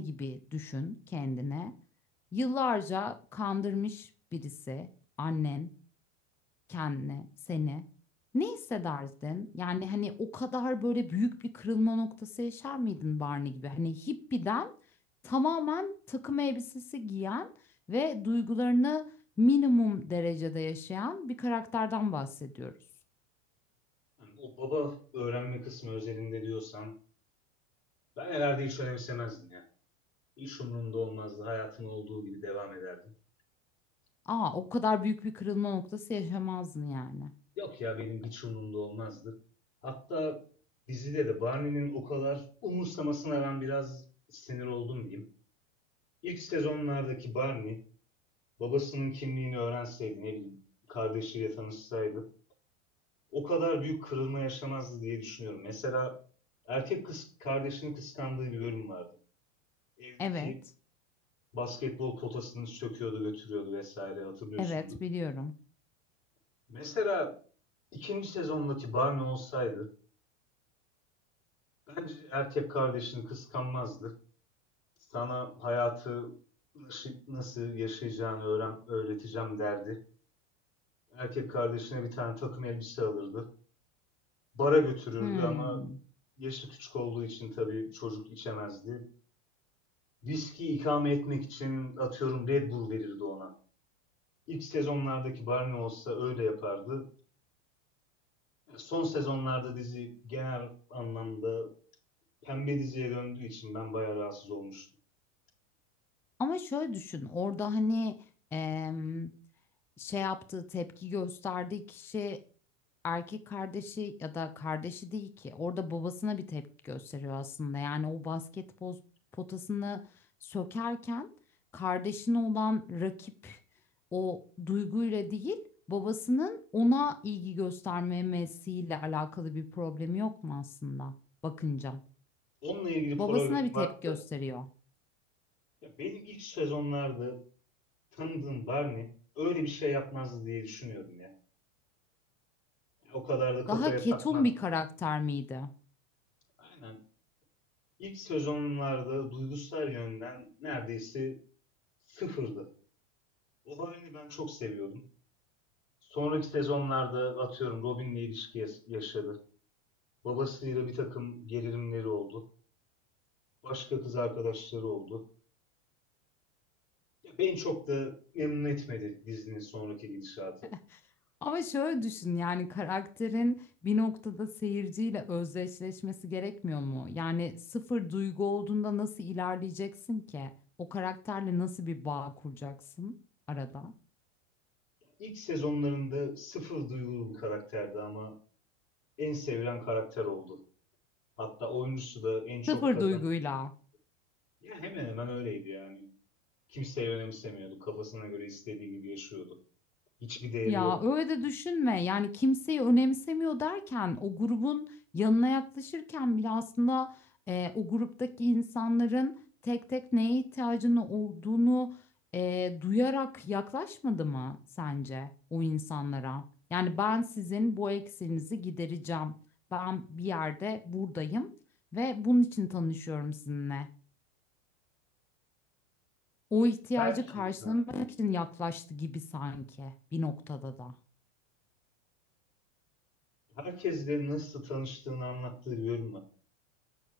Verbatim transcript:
gibi düşün kendine. Yıllarca kandırmış birisi, annen, kendini, seni. Ne hissederdin? Yani hani o kadar böyle büyük bir kırılma noktası yaşar mıydın Barney gibi? Hani hippiden tamamen takım elbisesi giyen ve duygularını minimum derecede yaşayan bir karakterden bahsediyoruz. Yani o baba öğrenme kısmı özelinde diyorsan ben herhalde hiç önemsemezdim ya. Hiç umurumda olmazdı. Hayatım olduğu gibi devam ederdim. Aa, o kadar büyük bir kırılma noktası yaşamazdın yani. Yok ya benim hiç umurumda olmazdı. Hatta dizide de Barney'nin o kadar umursamasına ben biraz sinir oldum diyeyim. İlk sezonlardaki Barney babasının kimliğini öğrenseydi, ne bileyim, kardeşiyle tanışsaydı o kadar büyük kırılma yaşamazdı diye düşünüyorum. Mesela erkek kız kardeşini kıskandığı bir bölüm vardı. Evdeki Evet. basketbol potasını söküyordu, götürüyordu vesaire, hatırlıyorsundur. Evet, biliyorum. Mesela ikinci sezondaki Barney olsaydı bence erkek kardeşini kıskanmazdı. Sana hayatı nasıl yaşayacağını öğren, öğreteceğim derdi. Erkek kardeşine bir tane takım elbise alırdı. Bara götürürdü ama Hmm. yaşı küçük olduğu için tabii çocuk içemezdi. Viski ikame etmek için atıyorum Red Bull verirdi ona. İlk sezonlardaki Barney olsa öyle yapardı. Son sezonlarda dizi genel anlamda pembe diziye döndüğü için ben bayağı rahatsız olmuştum. Ama şöyle düşün, orada hani em, şey yaptığı, tepki gösterdiği kişi erkek kardeşi ya da kardeşi değil ki. Orada babasına bir tepki gösteriyor aslında. Yani o basketbol potasını sökerken kardeşine olan rakip o duyguyla değil, babasının ona ilgi göstermemesiyle alakalı bir problemi yok mu aslında bakınca? Onunla ilgili Babasına bir problem tepki vardı. gösteriyor. Ya benim ilk sezonlarda tanıdığım Barney öyle bir şey yapmazdı diye düşünüyorum ya. O kadar da Daha kafaya ketum takmaz. bir karakter miydi? Aynen. İlk sezonlarda duygusal yönden neredeyse sıfırdı. O halini ben çok seviyordum. Sonraki sezonlarda atıyorum Robin'le ilişki yaş- yaşadı. Babasıyla bir takım gerilimleri oldu. Başka kız arkadaşları oldu. Ya beni çok da memnun etmedi dizinin sonraki gidişatı. Ama şöyle düşün, yani karakterin bir noktada seyirciyle özdeşleşmesi gerekmiyor mu? Yani sıfır duygu olduğunda nasıl ilerleyeceksin ki? O karakterle nasıl bir bağ kuracaksın arada? İlk sezonlarında sıfır duygulu bir karakterdi ama en sevilen karakter oldu. Hatta oyuncusu da en çok Sıfır kazan. duyguyla. Ya hemen hemen öyleydi yani. Kimseyi önemsemiyordu. Kafasına göre istediği gibi yaşıyordu. Hiçbir değeri Ya yoktu. öyle de düşünme. Yani kimseyi önemsemiyor derken o grubun yanına yaklaşırken bile aslında e, o gruptaki insanların tek tek neye ihtiyacını olduğunu e, duyarak yaklaşmadı mı sence o insanlara? Yani ben sizin bu eksiğinizi gidereceğim. Ben bir yerde buradayım ve bunun için tanışıyorum sizinle. O ihtiyacı Belki ha, karşılamak için yaklaştı gibi sanki bir noktada da. herkesle nasıl tanıştığını anlattığı bir bölüm var.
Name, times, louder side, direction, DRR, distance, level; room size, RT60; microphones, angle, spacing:
voice 1, 0.0-1.7 2.3-4.9 5.2-5.7 6.7-7.8 8.3-14.7 15.2-16.6 16.9-17.5 17.9-19.0 19.4-22.7 34.3-37.3 60.2-60.5 64.6-65.5 85.2-85.9 106.4-108.2 108.5-109.3 110.0-112.4 113.0-119.0 119.4-120.0 120.4-121.3 121.7-123.6 124.1-125.6 125.9-131.1 131.4-132.0 133.2-134.7 143.7-145.7 171.4-173.6 173.8-180.5 180.8-183.1 183.5-183.9 192.7-193.7 200.6-204.8 205.1-207.2 207.5-209.3 209.6-211.9 212.3-216.4 216.7-219.3 219.7-221.5 221.9-223.9 226.5-230.9, left 3 dB, 5° left, 11 dB, 0.3 m, -32 dB
voice 2, 24.2-26.9 28.2-29.6 30.4-33.0 37.6-39.3 39.8-40.4 40.9-44.0 44.3-45.2 46.2-47.8 48.6-50.6 50.9-52.3 53.3-56.1 56.7-59.1 60.0-60.6 61.5-64.9 66.7-67.3 67.9-69.9 71.9-74.1 75.1-76.3 76.7-80.0 81.1-83.5 84.5-85.8 86.4-89.1 90.2-93.5 94.5-97.0 98.7-101.7 102.4-104.9 132.6-134.1 135.8-137.4 138.1-139.1 139.4-141.3 143.1-144.4 146.6-147.0 148.0-151.4 152.1-152.7 153.7-155.0 156.1-159.4 160.2-162.4 163.6-165.2 167.2-170.7 185.2-188.4 189.2-190.6 191.4-193.2 194.6-196.1 196.7-199.5 200.2-200.9 227.0-227.7 233.6-236.2, left 2 dB, 85° left, -2 dB, 4.4 m, -35 dB
7.6 x 6.4 x 5.0 m, 0.39 s
hypercardioid pair, 125°, 38 cm